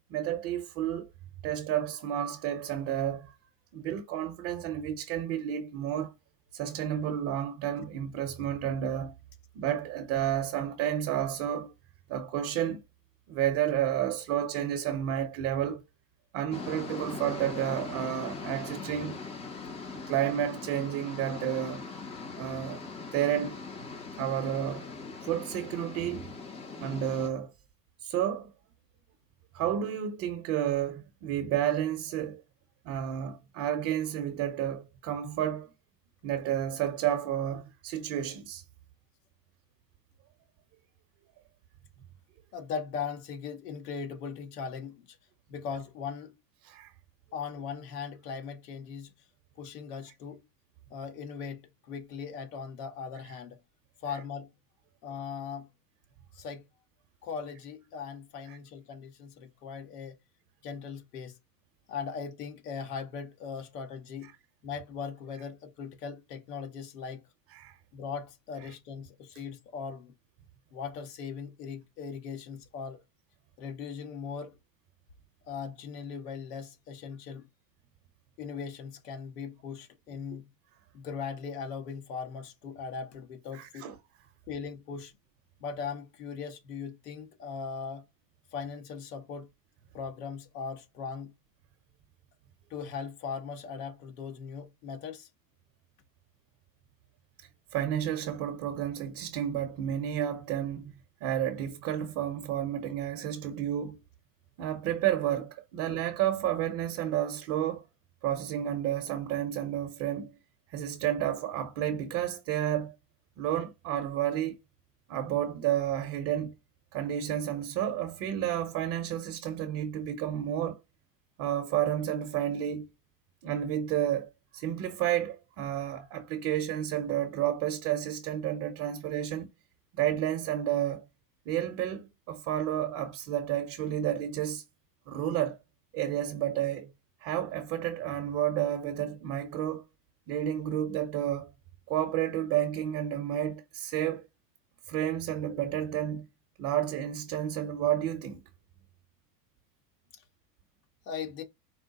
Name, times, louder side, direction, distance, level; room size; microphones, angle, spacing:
voice 1, 0.1-1.1 1.4-3.3 3.7-6.1 6.5-9.1 9.5-11.7 12.1-12.8 13.3-15.8 16.3-19.2 20.1-21.8 22.4-22.8 23.1-23.6 24.2-24.9 25.2-26.3 26.8-27.5 28.0-28.5 29.5-32.4 32.8-35.7 36.2-38.6 46.6-46.9 58.5-58.6 67.5-67.8 83.5-84.0 97.7-104.0 104.6-107.8 108.2-110.4 110.7-112.9 113.4-114.6 115.1-116.6 116.9-120.8 121.4-122.9 123.4-129.5 129.9-131.0 131.5-134.6 135.1-135.6 135.9-136.9 137.2-139.9 140.3-141.5 141.9-144.3 144.9-146.3 146.6-148.4, right 11 dB, 40° right, 0.8 m, -31 dB
sound 1, 16.5-27.3, left 4 dB, 15° left, 0.5 m, -41 dB
voice 2, 42.5-45.2 45.5-46.3 47.3-49.1 49.6-50.4 50.9-53.6 54.0-54.5 55.0-55.7 56.3-56.6 57.2-60.1 60.6-61.3 61.9-64.3 64.6-67.2 67.9-70.1 70.7-73.0 73.6-74.5 75.5-77.5 78.4-80.5 80.9-83.9 84.5-85.1 85.6-88.0 88.5-89.5 89.9-91.3 92.7-95.3 150.1-150.2 151.0-151.4, left 6 dB, 75° left, 1.6 m, -39 dB
4.7 x 2.0 x 4.0 m
supercardioid pair, 135°, 47 cm